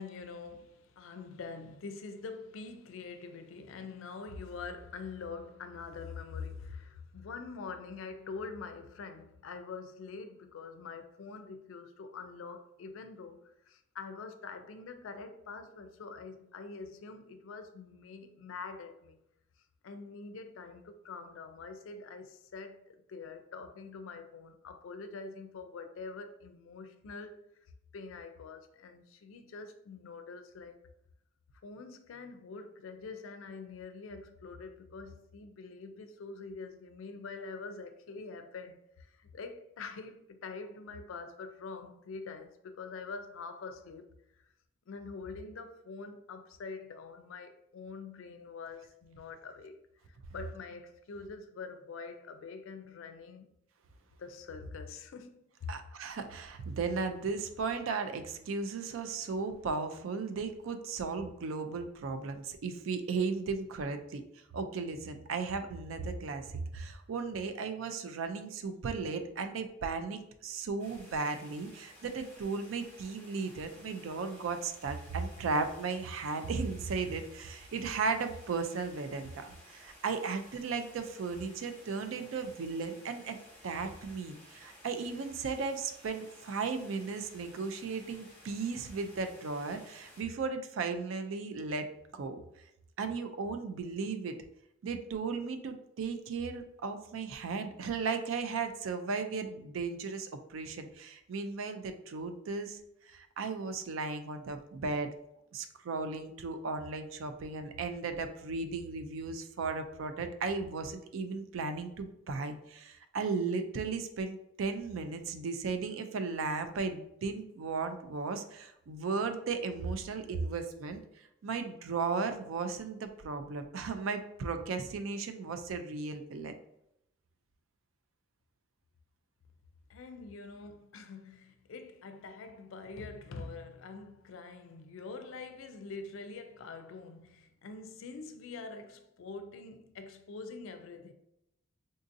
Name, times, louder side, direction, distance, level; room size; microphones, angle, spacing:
voice 1, 0.0-19.2 19.8-27.4 27.9-30.9 31.6-44.4 44.9-49.7 50.1-53.5 54.2-55.7 129.9-141.1, left 4 dB, 70° left, 0.4 m, -45 dB
voice 2, 55.7-64.2 64.5-83.4 83.6-91.9 92.1-92.4 93.0-94.4 94.8-102.8 103.0-105.1 105.5-121.0 121.4-126.6, right 4 dB, 75° right, 0.4 m, -36 dB
sound 1, 70.8-90.2, left 1 dB, 10° left, 1.1 m, -56 dB
3.8 x 2.5 x 2.6 m
head